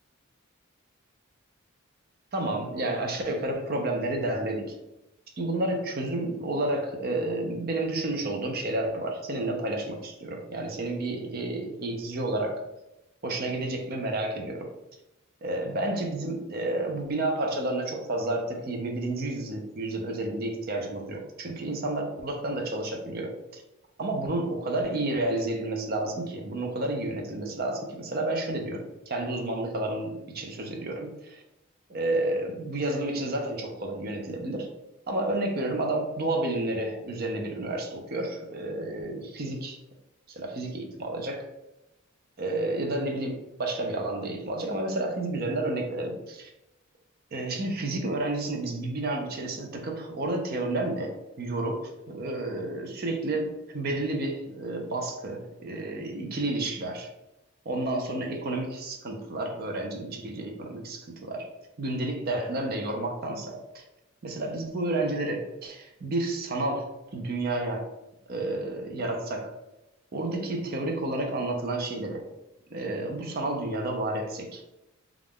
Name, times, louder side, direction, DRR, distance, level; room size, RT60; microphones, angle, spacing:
voice 1, 2.3-4.8 5.4-12.6 13.2-14.7 15.4-23.6 24.0-31.4 31.9-34.7 35.1-39.8 40.3-41.5 42.4-46.5 47.3-51.8 52.1-57.1 57.7-61.5 61.8-63.8 64.2-67.9 68.3-69.5 70.1-72.2 72.7-74.6, right 2 dB, 45° right, 2 dB, 0.5 m, -31 dB
2.4 x 2.2 x 3.4 m, 0.93 s
head